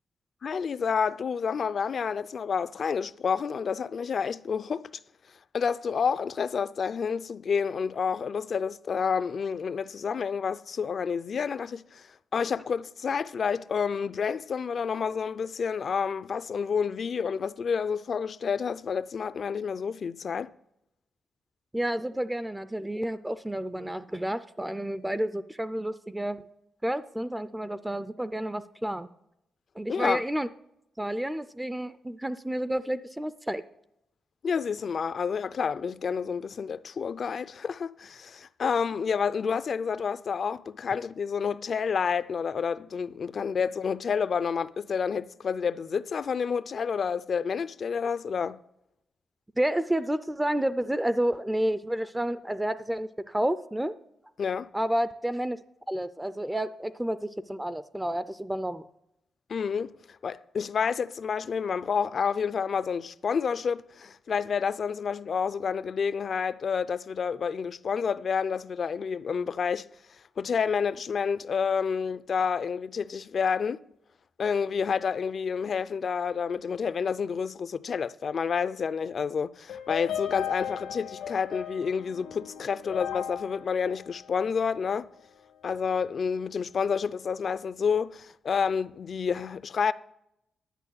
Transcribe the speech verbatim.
Hi Lisa, du sag mal, wir haben ja letztes Mal über Australien gesprochen und das hat mich ja echt behuckt, dass du auch Interesse hast, da hinzugehen und auch Lust hättest, da mm, mit mir zusammen irgendwas zu organisieren. Dann dachte ich, oh, ich habe kurz Zeit, vielleicht ähm, brainstormen wir da nochmal so ein bisschen, ähm, was und wo und wie und was du dir da so vorgestellt hast, weil letztes Mal hatten wir ja nicht mehr so viel Zeit. Ja, super gerne, Nathalie. Ich habe auch schon darüber nachgedacht. Vor allem, wenn wir beide so travel-lustige Girls sind, dann können wir doch da super gerne was planen. Und ich war ja Ja, eh noch in Australien, deswegen kannst du mir sogar vielleicht ein bisschen was zeigen. ja, siehst du mal. Also ja klar, da bin ich gerne so ein bisschen der Tourguide. Ähm, ja, was, du hast ja gesagt, du hast da auch Bekannte, die so ein Hotel leiten oder, oder so einen Bekannten, der jetzt so ein Hotel übernommen hat. Ist der dann jetzt quasi der Besitzer von dem Hotel oder ist der, managt der, der das oder? Der ist jetzt sozusagen der Besitzer, also nee, ich würde sagen, also er hat es ja nicht gekauft, ne? Ja. Aber der managt alles. Also er, er kümmert sich jetzt um alles. Genau, er hat es übernommen. Mhm. Weil ich weiß jetzt zum Beispiel, man braucht auf jeden Fall immer so ein Sponsorship. Vielleicht wäre das dann zum Beispiel auch sogar eine Gelegenheit, äh, dass wir da über ihn gesponsert werden, dass wir da irgendwie im Bereich Hotelmanagement ähm, da irgendwie tätig werden. Irgendwie halt da irgendwie im helfen da, da mit dem Hotel, wenn das ein größeres Hotel ist, weil man weiß es ja nicht. Also, weil jetzt so ganz einfache Tätigkeiten wie irgendwie so Putzkräfte oder sowas, dafür wird man ja nicht gesponsert, ne? Also m, mit dem Sponsorship ist das meistens so, ähm, die schreiben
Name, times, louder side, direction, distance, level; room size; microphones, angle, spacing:
voice 1, 0.4-4.8 5.5-12.1 12.3-20.5 29.9-30.2 34.4-48.6 54.4-54.7 59.5-59.9 60.2-69.9 70.4-73.8 74.4-85.1 85.6-89.9, left 6 dB, 50° left, 0.4 m, -29 dB
voice 2, 21.7-26.4 26.8-29.1 29.8-30.5 31.0-33.6 49.6-53.9 54.7-55.6 55.9-58.8, right 1 dB, 10° right, 0.4 m, -30 dB
sound 1, 79.7-85.0, left 9 dB, 90° left, 1.5 m, -37 dB
11.0 x 6.4 x 8.4 m
cardioid pair, 115°, 0 cm